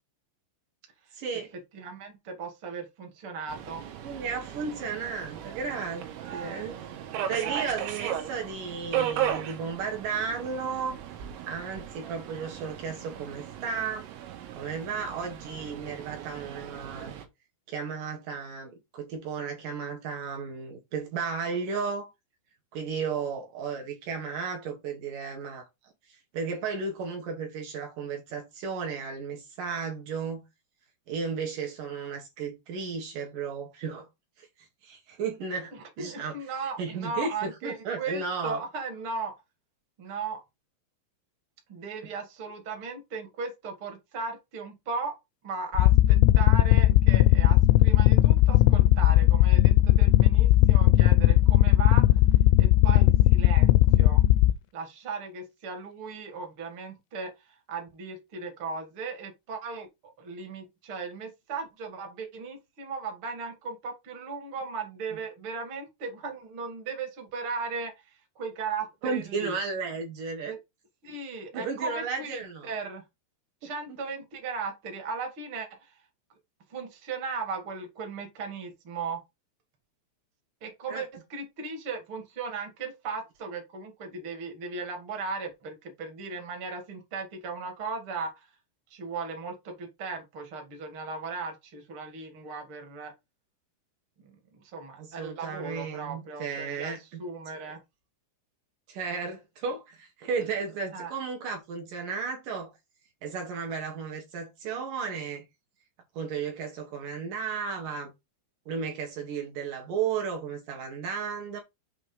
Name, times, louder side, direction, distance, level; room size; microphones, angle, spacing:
voice 1, 1.1-1.5 4.0-6.1 6.3-6.8 7.3-11.0 11.5-14.1 14.5-17.1 17.7-22.1 22.7-25.7 26.3-30.4 31.1-34.1 34.4-34.5 34.8-36.4 36.8-38.6 69.0-70.5 71.5-72.7 73.6-73.7 80.9-81.0 95.0-97.2 97.6-97.8 98.9-102.7 103.2-105.5 106.2-108.1 108.7-111.6, right 5 dB, 65° right, 2.2 m, -34 dB
voice 2, 1.7-3.9 6.2-6.6 7.4-7.7 35.7-39.4 40.0-40.4 41.7-45.2 45.4-52.2 52.6-54.2 54.7-59.9 60.2-69.6 70.4-70.6 71.0-73.0 73.6-76.0 76.7-79.2 80.6-88.5 88.9-93.1 94.2-97.8 100.9-101.2, right 4 dB, 45° right, 1.9 m, -37 dB
Subway metro underground, 3.5-17.3, right 10 dB, 80° right, 3.9 m, -37 dB
sound 1, 45.8-54.5, left 15 dB, 85° left, 3.0 m, -18 dB
8.5 x 3.2 x 5.6 m
omnidirectional pair, 5.8 m